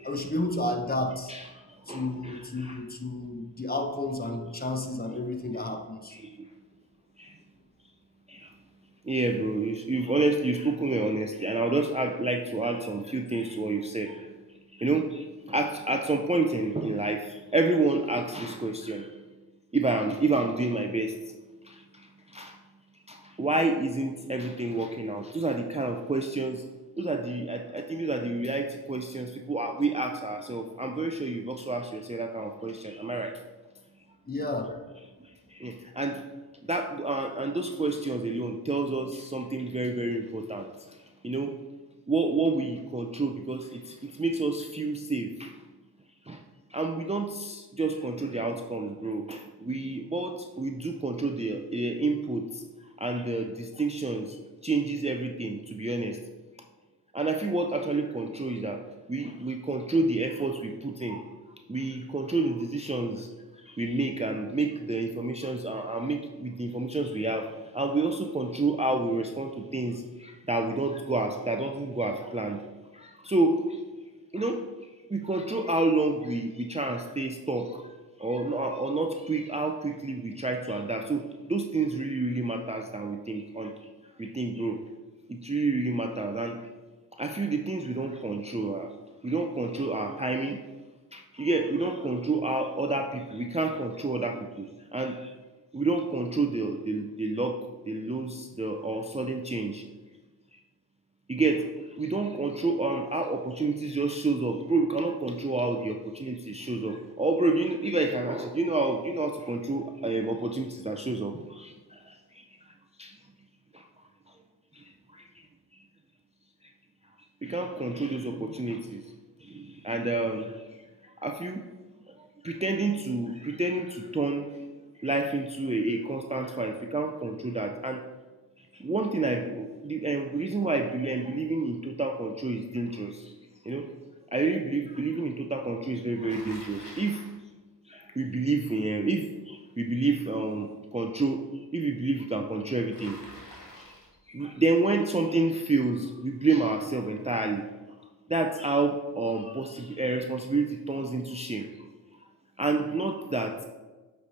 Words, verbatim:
and we should be able to adapt to to to the outcomes and chances and everything that happens. So Yeah, bro. You, you've honestly you've spoken very honestly, and I would just add, like to add some few things to what you said. You know, at at some point in, in life, everyone asks this question: If I'm if I'm doing my best, why isn't everything working out? Those are the kind of questions. Those are the I, I think those are the reality questions people are, we ask ourselves. I'm very sure you've also asked yourself that kind of question. Am I right? yeah, Yeah. And that uh, and those questions alone tells us something very very important. You know what what we control because it it makes us feel safe, and we don't just control the outcomes, bro. We but we do control the uh, inputs and the distinctions changes everything. To be honest, and I feel what actually control is that we we control the efforts we put in, we control the decisions we make and make the informations and, and make with the informations we have, and we also control how we respond to things that we don't go as that doesn't go as planned. So you know we control how long we we try and stay stuck or not or not quick how quickly we try to adapt. So those things really really matters than we think on we think, bro. It really really matters, and I feel the things we don't control uh, we don't control our timing. You get we don't control our other people, we can't control other people, and we don't control the the the luck, the loss, the or sudden change. You get we don't control um, how opportunities just shows up, bro. We cannot control how the opportunity shows up. Oh, bro, do you know, if I can ask you, do you know how do you know how to control um, opportunities that shows up? We can't control those opportunities, and um, I feel pretending to pretending to turn life into a, a constant fight. We can't control that, and one thing I the um, reason why I believe um, believing in total control is dangerous. You know, I really believe believing in total control is very very dangerous. If we believe in um, if we believe um, control, if we believe we can control everything, then when something fails, we blame ourselves entirely. That's how um, possible uh, responsibility turns into shame, and not that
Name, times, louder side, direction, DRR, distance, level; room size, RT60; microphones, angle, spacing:
voice 1, 0.0-1.3 1.9-6.2 34.3-34.7, left 2 dB, 20° left, 4 dB, 0.8 m, -31 dB
voice 2, 1.3-2.8 6.1-6.5 7.2-7.4 8.3-8.5 9.0-14.3 14.7-19.2 19.7-21.3 21.6-22.6 23.1-26.6 27.0-33.4 35.2-36.3 36.6-41.6 42.1-45.6 46.3-46.4 46.7-52.6 53.0-56.2 57.1-61.3 61.7-72.6 72.9-73.8 74.3-74.7 75.1-77.9 78.2-83.9 84.2-84.8 85.3-86.7 87.2-88.9 89.2-90.7 91.1-95.4 95.7-99.9 100.5-100.6 101.3-112.4 113.0-113.2 113.7-113.9 114.7-115.5 116.6-116.7 117.4-119.1 119.4-120.7 121.0-121.6 122.1-124.7 125.0-128.0 128.7-133.3 133.6-133.9 134.3-137.3 137.9-143.2 143.7-143.8 144.3-147.6 148.3-151.9 152.6-153.7, right 3 dB, 15° right, 3 dB, 0.4 m, -29 dB
Bicycle, 136.3-137.4 142.9-144.2, left 1 dB, 75° left, 1.8 m, -46 dB
8.4 x 3.3 x 4.1 m, 1.2 s
cardioid pair, 50°, 41 cm